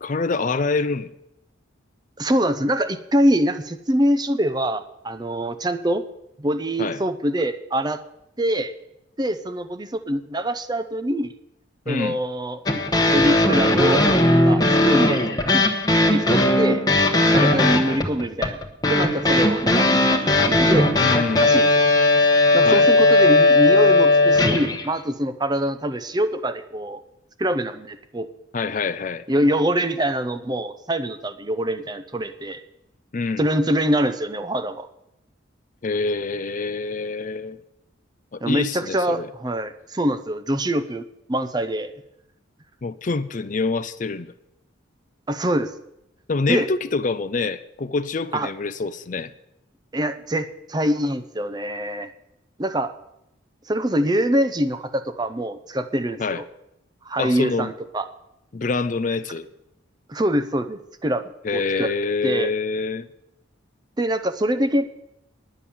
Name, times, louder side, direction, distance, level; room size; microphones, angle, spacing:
voice 1, 0.0-1.1 6.8-7.0 11.9-12.2 17.3-18.0 21.0-21.7 22.6-22.9 28.5-29.2 33.1-33.5 35.8-37.6 38.3-39.3 42.8-44.3 46.3-49.3 56.2-56.4 57.2-57.7 58.5-59.5 61.4-63.1, left 4 dB, 40° left, 0.4 m, -26 dB
voice 2, 2.2-6.0 6.4-8.0 8.4-8.7 9.2-11.3 11.9-12.6 13.1-14.1 14.3-15.2 15.5-15.6 16.1-16.8 17.3-18.6 18.9-20.9 21.4-21.8 22.5-27.0 27.4-28.3 29.3-32.6 33.4-34.9 38.4-41.0 41.3-41.9 45.3-45.7 46.5-46.7 48.3-48.5 49.9-52.1 52.6-52.9 53.7-56.4 57.1-58.1 60.1-61.2 61.5-61.9 62.2-62.5 64.0-65.0, right 1 dB, 20° right, 0.6 m, -24 dB
sorta open g blue, 12.7-24.9, left 2 dB, 20° left, 1.0 m, -17 dB
10.0 x 9.1 x 7.0 m
head